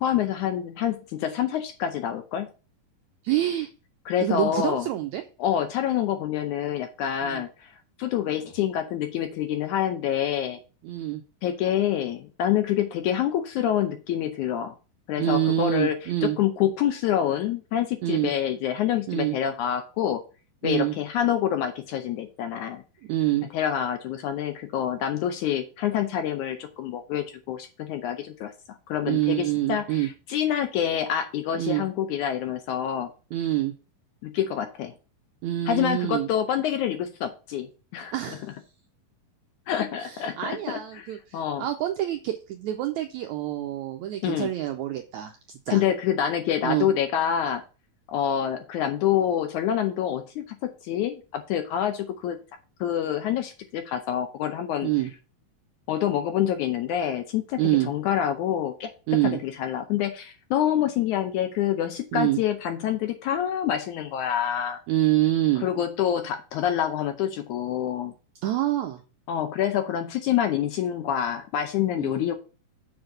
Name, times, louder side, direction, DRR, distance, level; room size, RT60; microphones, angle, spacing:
voice 1, 0.0-2.5 4.1-4.9 5.4-7.7 8.0-10.6 11.4-14.7 15.1-20.2 20.6-22.8 23.5-28.5 28.9-33.1 34.2-34.9 35.7-38.1 39.7-41.1 41.3-41.7 44.2-44.5 45.7-47.6 48.1-52.4 52.8-54.9 55.9-57.6 57.9-58.9 59.2-64.8 65.6-68.1 69.3-72.3, left 10 dB, 75° left, 7 dB, 1.9 m, -27 dB
voice 2, 3.2-3.7 4.2-5.2 7.2-7.4 10.8-11.2 15.2-16.4 18.0-18.3 19.1-19.4 20.6-20.9 23.0-23.5 29.0-30.1 31.5-31.9 33.3-33.7 35.4-36.3 38.1-38.5 40.0-45.4 45.7-45.8 46.6-46.9 54.8-55.1 57.6-57.9 59.1-59.4 62.1-62.4 64.9-65.7 68.4-69.0 72.0-72.3, right 14 dB, 85° right, 5 dB, 1.6 m, -26 dB
7.1 x 3.9 x 6.5 m, 0.33 s
omnidirectional pair, 4.0 m